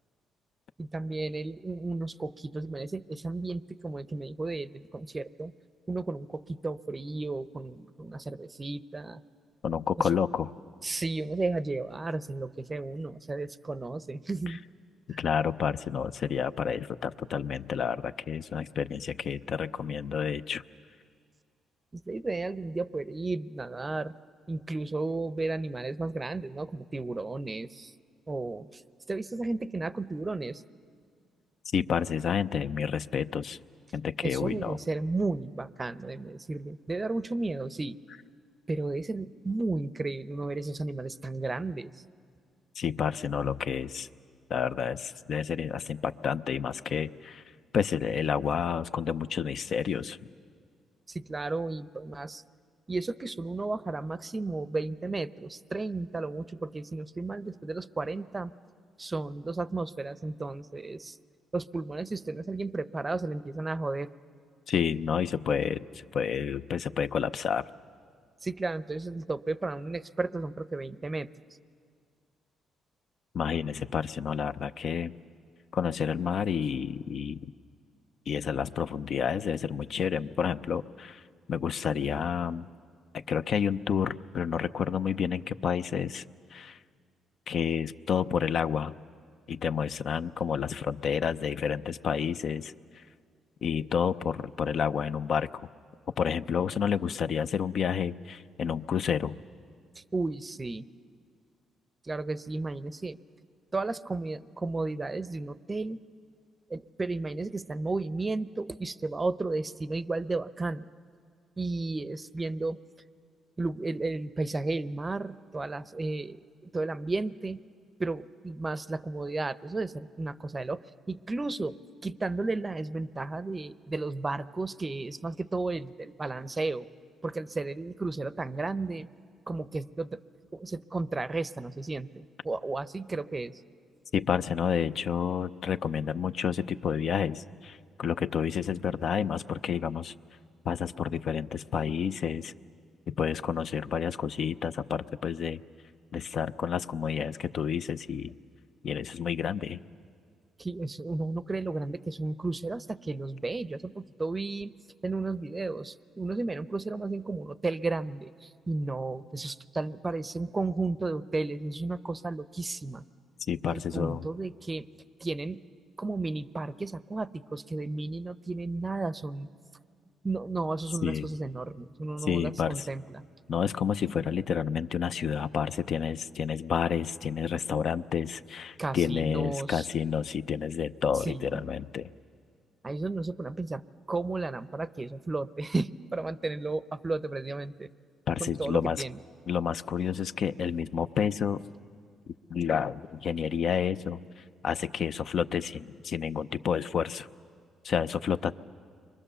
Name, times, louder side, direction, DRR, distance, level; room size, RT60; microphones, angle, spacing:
voice 1, 0.8-5.5 5.9-9.2 10.8-14.6 15.1-15.2 21.9-24.1 24.5-27.9 28.3-28.8 29.1-30.6 34.2-38.0 38.7-41.9 51.1-52.4 52.9-58.5 59.0-61.2 61.5-64.1 68.4-71.3 100.0-100.9 102.0-103.2 103.7-106.0 106.7-110.9 111.6-112.8 113.6-117.6 118.0-121.8 122.0-126.9 127.2-129.1 129.5-130.2 130.5-133.6 150.6-154.7 155.0-163.0 163.7-164.9 165.2-165.6 166.0-169.5 170.2-173.2 178.8-179.9 181.1-181.6 182.8-183.8 184.1-187.9 188.4-189.2, right 3 dB, 25° right, 15 dB, 0.6 m, -33 dB
voice 2, 9.6-10.5 14.5-14.6 15.1-20.6 31.7-33.6 33.9-34.8 42.8-44.1 44.5-47.4 47.7-50.2 64.7-67.6 73.3-75.1 75.7-77.5 78.3-81.2 81.5-82.7 83.1-86.2 86.5-86.8 87.5-88.9 89.5-93.0 93.6-95.5 96.2-99.3 134.1-140.1 140.6-142.5 143.1-145.6 146.1-148.3 148.8-149.8 163.5-164.3 171.0-171.3 172.2-172.9 173.5-182.1 188.3-189.0 189.5-191.6 192.5-197.3 197.8-198.5, left 7 dB, 60° left, 12 dB, 0.6 m, -30 dB
30.0 x 23.5 x 6.9 m, 2.1 s
cardioid pair, 90°, 0 cm